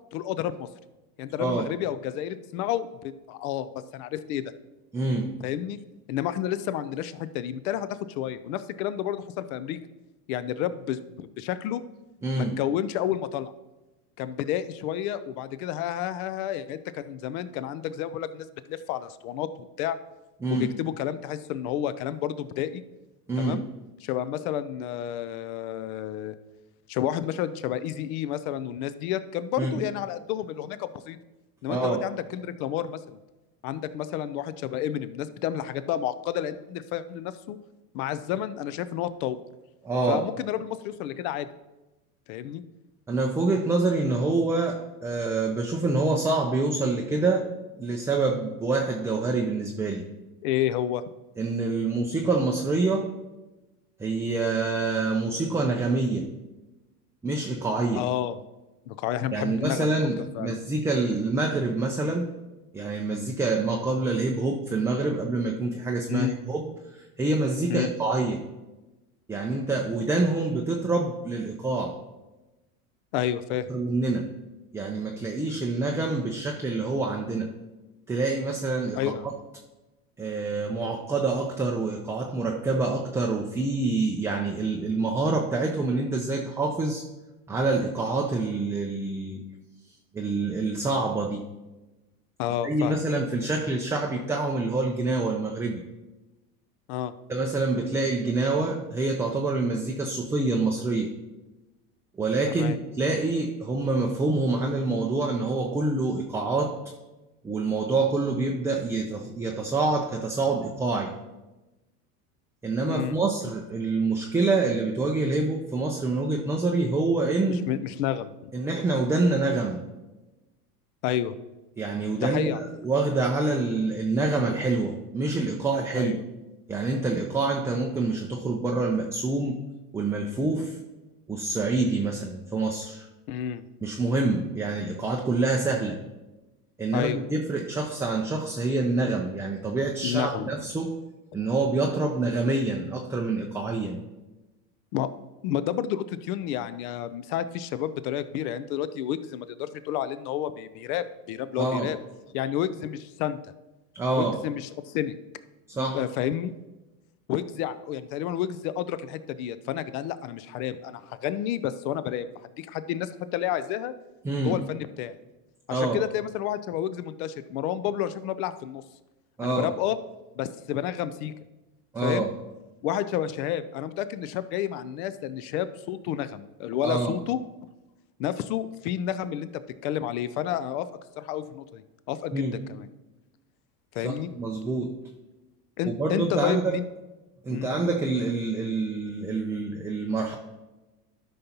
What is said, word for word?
تقول اه ده راب مصري. يعني انت الراب اه المغربي او الجزائري بتسمعه بت... اه بس انا عرفت ايه ده، امم فاهمني؟ انما احنا لسه ما عندناش الحته دي، بالتالي هتاخد شويه. ونفس الكلام ده برضه حصل في امريكا. يعني الراب ب- بشكله ما امم اتكونش اول ما طلع، كان بدائي شويه وبعد كده ها ها ها ها يعني انت كان زمان كان عندك زي ما بقول لك ناس بتلف على اسطوانات وبتاع امم وبيكتبوا كلام تحس ان هو كلام برضه بدائي، تمام؟ امم شبه مثلا آه، شبه واحد مثلا شبه ايزي اي مثلا، والناس ديت كان برضه يعني على قدهم، الاغنيه كانت بسيطه. انما انت دلوقتي اه عندك كندريك لامار مثلا، عندك مثلا واحد شبه امينيم، ناس بتعمل حاجات بقى معقده لان الفن نفسه مع الزمن انا شايف ان هو اتطور. فممكن اه الراب المصري يوصل لكده عادي، فاهمني؟ انا في وجهة نظري ان هو آه بشوف ان هو صعب يوصل لكده لسبب واحد جوهري بالنسبة لي، ايه هو؟ ان الموسيقى المصرية هي موسيقى نغمية مش إيقاعية. اه بقى احنا بنحب يعني النغم اكتر مثلا فعلا. مزيكا المغرب مثلا، يعني المزيكا ما قبل الهيب هوب في المغرب قبل ما يكون في حاجة اسمها هيب امم هوب، هي مزيكا امم إيقاعية. يعني انت ودانهم بتطرب للإيقاع ايوه أكتر فاهم. مننا. يعني ما تلاقيش النغم بالشكل اللي هو عندنا، تلاقي مثلا ايوه إيقاعات آه، معقدة أكتر وإيقاعات مركبة أكتر، وفي يعني ال- المهارة بتاعتهم إن أنت إزاي تحافظ على الإيقاعات ال- ال- ال- الصعبة دي. اه زي مثلا فاهمك. في الشكل الشعبي بتاعهم اللي هو الجناوة المغربي. اه أنت مثلا بتلاقي الجناوة هي تعتبر المزيكا الصوفية المصرية، ولكن تمام. بتلاقي هم مفهومهم عن الموضوع ان هو كله ايقاعات، والموضوع كله بيبدأ يت- يتصاعد كتصاعد ايقاعي. انما في امم مصر المشكلة اللي بتواجه الهيب هوب في مصر من وجهة نظري هو ان مش مش نغم. ان احنا ودنا نغم. ايوه يعني ده ودنا حقيقي على فكره. واخدة على ال- النغمة الحلوة مش الايقاع الحلو. ايوه يعني انت الايقاع انت ممكن مش هتخرج بره المقسوم والملفوف والصعيدي مثلا في مصر، امم مش مهم، يعني الايقاعات كلها سهله. انما اللي ايوه بيفرق شخص عن شخص هي النغم، يعني طبيعه الشعب النغمه. نفسه ان هو بيطرب نغميا اكتر من ايقاعيا. ما ما ده برضو الاوتو تيون يعني مساعد فيه الشباب بطريقه كبيره. يعني انت دلوقتي ويجز ما تقدرش تقول عليه ان هو بي- بيراب بيراب اللي هو بيراب. اه يعني ويجز مش سانتا، ويجز اه مش ارسنك، آه، صح. فاهمني؟ ويجز ع- يعني تقريبا ويجز ادرك الحته ديت. فانا يا جدعان لا انا مش هراب، انا هغني بس وانا براب، هديك هدي الناس الحته اللي هي عايزاها جوه الفن امم بتاعي. عشان كده اه تلاقي مثلا واحد شبه ويجز منتشر. مروان بابلو انا شايف انه بيلعب في النص، انا براب اه اه بس بنغم سيكا، فاهم؟ اه واحد شبه شهاب، انا متاكد ان شهاب جاي مع الناس لان شهاب صوته نغم، الولا اه صوته نفسه في النغم اللي انت بتتكلم عليه. فانا اوافقك الصراحه قوي في النقطه دي، اوافقك جدا امم كمان، صح فاهمني؟ مظبوط. انت وبرضه انت انت طيب مين؟ عندك انت مم. عندك ال ال ال ال- المرحله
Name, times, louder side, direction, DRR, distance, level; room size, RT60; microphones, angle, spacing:
voice 1, 0.1-0.7 1.2-4.4 5.4-5.8 6.1-9.8 10.3-11.8 12.4-13.5 14.2-20.0 20.5-22.8 23.4-23.6 24.0-26.3 26.9-31.2 31.6-33.2 33.6-37.6 37.9-39.4 40.1-41.5 42.3-42.6 50.4-51.0 57.9-58.4 58.9-60.1 60.3-60.5 66.1-66.4 67.7-67.9 73.1-73.7 79.0-79.3 92.4-93.0 96.9-97.1 102.5-102.8 112.9-113.1 117.5-118.5 121.0-121.3 122.2-122.6 125.9-126.2 133.3-133.6 136.9-137.2 140.0-140.5 144.9-145.1 145.4-152.0 152.3-153.4 154.1-155.1 155.8-156.5 157.3-162.3 162.6-163.9 164.4-165.2 165.7-168.8 169.4-170.0 170.4-171.3 172.0-172.3 172.8-177.4 178.2-180.9 181.2-182.9 183.9-184.3 185.8-186.9 187.5-187.9, left 11 dB, 65° left, 14 dB, 0.6 m, -30 dB
voice 2, 4.9-5.4 12.2-12.5 20.4-20.7 23.3-23.6 29.6-29.8 31.7-32.0 39.8-40.2 43.1-47.5 47.8-50.0 51.4-53.1 54.0-56.3 57.2-58.1 59.3-62.3 62.7-68.5 69.3-72.0 73.7-74.3 74.7-77.5 78.1-79.3 80.2-87.0 87.5-89.4 90.1-91.5 92.6-95.8 97.3-101.1 102.2-106.8 107.4-111.2 112.6-117.6 118.5-119.8 121.8-126.2 126.7-129.6 129.9-130.8 131.3-133.1 133.8-136.0 136.8-141.0 141.3-144.0 151.6-151.9 153.9-154.4 155.7-156.0 164.2-164.6 165.7-166.0 169.4-169.7 171.9-172.3 176.8-177.1 182.3-182.6 184.0-185.0 185.9-186.7 187.4-190.3, right 3 dB, 5° right, 0 dB, 0.3 m, -26 dB
12.5 x 5.5 x 2.9 m, 1.1 s
hypercardioid pair, 105°, 47 cm